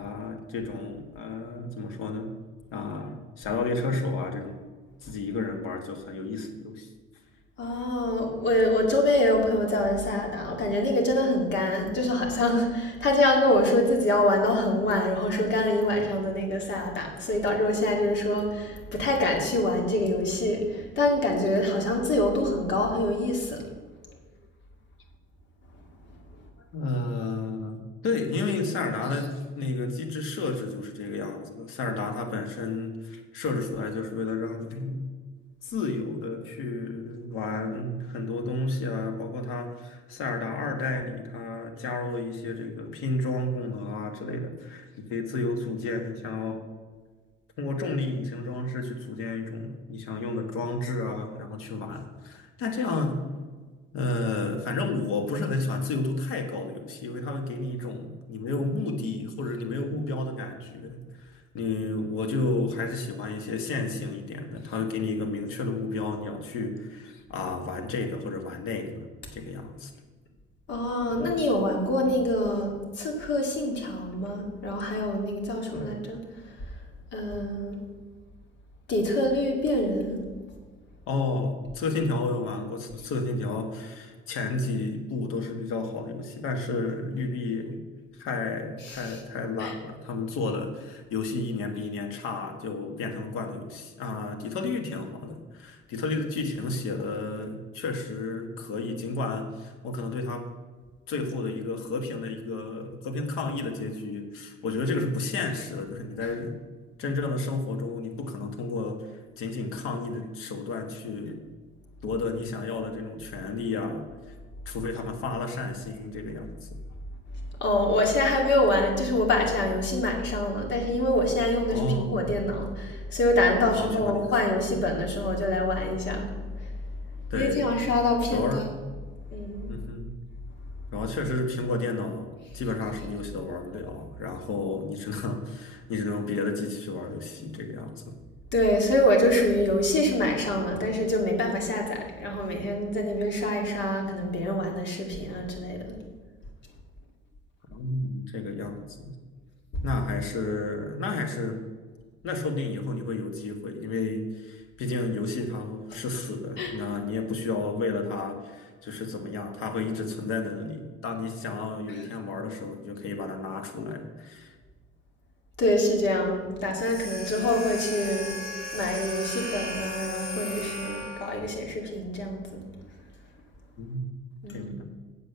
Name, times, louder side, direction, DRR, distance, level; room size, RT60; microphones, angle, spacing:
voice 1, 0.0-2.3 2.7-4.6 5.0-6.9 26.6-35.1 35.6-46.6 47.6-53.2 53.9-69.0 69.3-69.9 71.1-71.3 75.7-75.9 81.1-87.8 88.1-100.5 101.1-106.5 107.0-109.1 109.4-111.4 112.0-114.3 114.6-116.7 121.7-122.2 123.7-124.2 127.3-127.8 128.3-128.7 129.7-130.1 130.9-138.1 147.7-149.1 149.8-151.6 152.2-164.5 173.8-174.1 174.5-174.8, left 3 dB, 85° left, 5 dB, 1.6 m, -31 dB
voice 2, 7.6-23.6 70.7-76.2 77.1-77.8 78.9-80.2 88.8-89.2 89.6-89.7 117.6-126.3 126.6-126.7 127.3-128.6 129.3-129.7 138.5-145.9 156.6-156.7 165.6-168.3 168.7-172.6 174.4-174.8, left 1 dB, 60° left, 1 dB, 2.6 m, -25 dB
sound 1, 166.7-171.5, left 1 dB, 25° left, 3.8 m, -36 dB
8.3 x 7.6 x 6.8 m, 1.4 s
cardioid pair, 140°, 21 cm